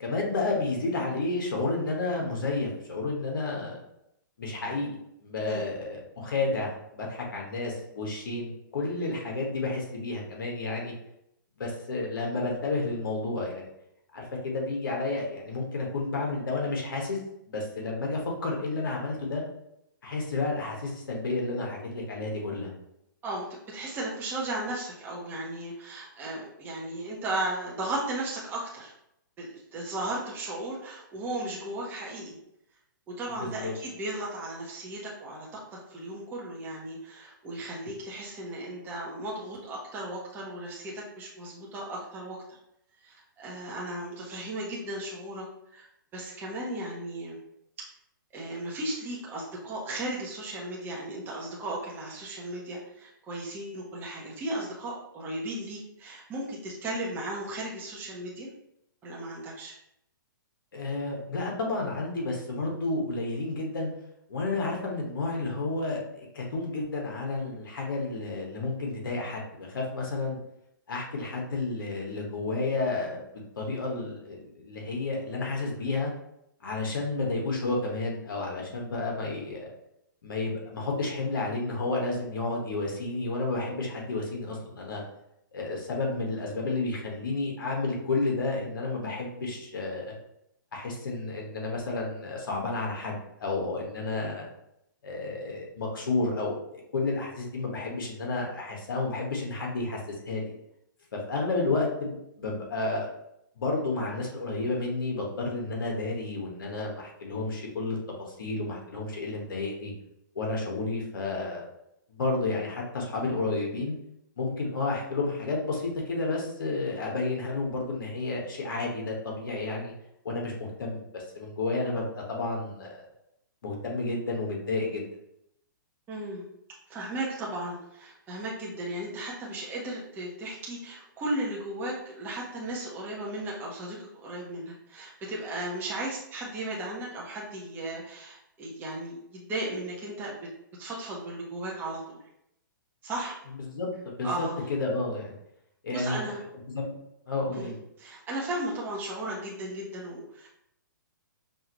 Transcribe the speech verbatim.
كمان بقى بيزيد عليه شعور إن أنا مُزيّف، شعور إن أنا مش حقيقي، ب إمم. مُخادع، باضحك على الناس بوشّين، كل الحاجات دي باحس بيها كمان يعني، بس لمّا بانتبه للموضوع يعني، عارفة كده بييجي عليَّ يعني ممكن أكون باعمل ده وأنا مش حاسس، بس لمّا آجي أفكّر إيه اللي أنا عملته ده، أحس بقى الأحاسيس السلبية اللي أنا حكيت لِك عليها دي كلّها. آه، بت بتحس إنك مش راضي عن نفسك أو يعني آآ، يعني أنت ضغطت نفسك أكتر، بت تظاهرت بشعور وهو مش جواك حقيقي، وطبعًا ده بالضبط. أكيد بيضغط على نفسيتك وعلى طاقتك في اليوم كله يعني، ويخلّيك تحس إن أنت مضغوط أكتر وأكتر ونفسيتك مش مضبوطة أكتر وأكتر. آآ، أنا متفهمة جدًا شعورك، بس كمان يعني آآ ما فيش ليك أصدقاء خارج السوشيال ميديا، يعني أنت أصدقائك اللي على السوشيال ميديا كويسين وكل حاجة، في أصدقاء قريبين ليك ممكن تتكلم معاهم خارج السوشيال ميديا والّا ما عندكش؟ آآ لأ طبعًا عندي، بس برضه قليلين جدًا، وأنا عارفة من النوع اللي هو كتوم جدًا على الحاجة ال اللي ممكن تضايق حد، باخاف مثلًا أحكي لحد ال اللي جوايا بالطريقة ال اللي هي اللي أنا حاسس بيها، علشان ما اضايقوش هو كمان، أو علشان بقى ما ي ما يبقى ما احطش حمل عليه إن هو لازم يقعد يواسيني، وأنا ما باحبش حد يواسيني أصلًا، أنا آآ سبب من الأسباب اللي بيخلّيني أعمل كل ده إن أنا ما باحبش أحس إن إن أنا مثلًا صعبان على حد، أو إن أنا آآ مكسور، أو كل الأحاسيس دي ما باحبش إن أنا أحسّها، وما باحبش إن حد يحسّسها لي، ففي أغلب الوقت بابقى برضه مع الناس القريّبة منّي باضطر إن أنا أداري، وإن أنا ما أحكيلهمش كل التفاصيل، وما أحكيلهمش إيه اللي مضايقني ولا شعوري، ف برضه يعني حتى أصحابي القريّبين ممكن آه أحكي لهم حاجات بسيطة كده، بس آه، أبيّنها لهم برضه إن هي شيء عادي، ده الطبيعي يعني، وأنا مش مهتم، بس من جوايا أنا بابقى طبعًا مهتم جدًا ومتضايق جدًا. إمم، فاهماك طبعًا، فاهماك جدًا، يعني أنت حتى مش قادر ت تحكي كل اللي جواك لحتى الناس القريبة منك أو صديقك القريب منك، بتبقى مش عايز حد يبعد عنك أو حد ي يعني يتضايق من إنك أنت بت بتفضفض باللي جواك على طول، صح؟ بالضبط، بالضبط آه، كده آه، يعني بُص يعني أنا زم آه قولي إمم، لي. أنا فاهمة طبعًا شعورك جدًا، جدًا، و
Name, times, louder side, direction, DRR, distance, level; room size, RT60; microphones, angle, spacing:
voice 1, 0.0-3.8 4.4-10.9 11.6-13.7 14.1-17.2 17.5-19.5 20.0-22.7 33.4-33.7 60.7-63.9 64.3-70.4 70.9-76.1 76.6-79.7 80.2-85.0 85.5-90.1 90.7-93.1 93.4-94.5 95.0-100.0 100.3-100.4 101.1-103.1 103.6-109.9 110.3-111.6 112.1-113.9 114.4-119.9 120.2-122.9 123.6-125.0 143.7-145.3 145.8-146.3 146.7-146.9 147.3-147.8, left 3 dB, 75° left, -1 dB, 1.5 m, -31 dB
voice 2, 23.2-28.9 29.4-32.4 33.1-42.4 43.0-45.9 46.1-47.4 47.8-47.9 48.3-58.5 59.0-59.7 126.1-126.4 126.9-140.5 140.8-142.2 143.0-143.4 144.2-144.6 145.9-146.4 147.5-147.7 148.0-150.5, right 1 dB, 20° right, -4 dB, 1.2 m, -35 dB
5.3 x 2.7 x 3.1 m, 0.77 s
hypercardioid pair, 140°, 11 cm